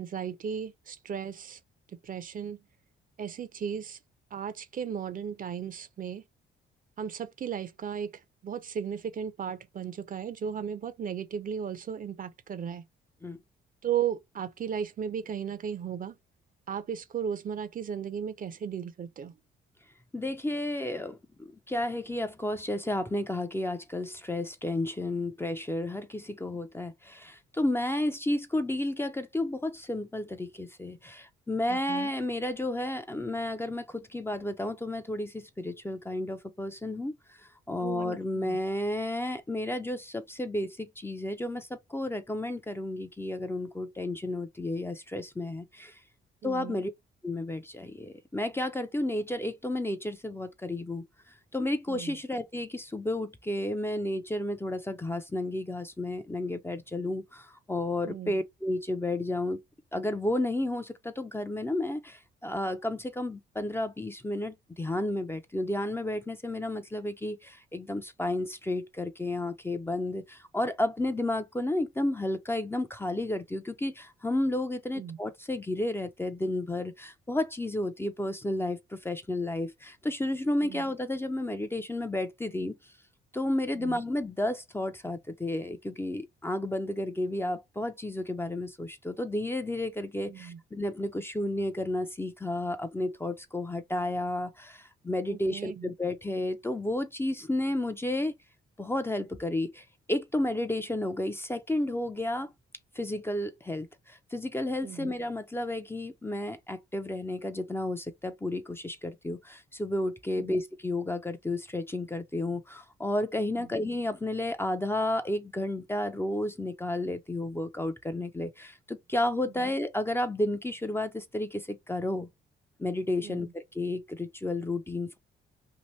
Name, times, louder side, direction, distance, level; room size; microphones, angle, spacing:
voice 1, 0.0-1.6 2.0-2.6 3.2-4.0 4.3-6.2 7.0-12.8 13.8-16.2 16.7-19.3 31.7-32.1 37.8-38.6 46.4-46.8 51.9-52.2 58.0-58.4 74.9-75.2 80.6-80.8 83.7-84.0 90.3-90.6 95.3-95.9 104.8-105.1 110.3-110.6 113.5-113.6 119.4-119.7 123.2-123.5, right 8 dB, 45° right, 0.6 m, -36 dB
voice 2, 20.1-37.4 37.7-46.0 46.4-46.9 47.2-51.1 51.5-59.6 59.9-82.8 83.3-98.3 98.8-102.5 103.0-122.3 122.8-125.2, left 1 dB, 10° left, 0.5 m, -32 dB
2.8 x 2.6 x 3.1 m
cardioid pair, 90°, 20 cm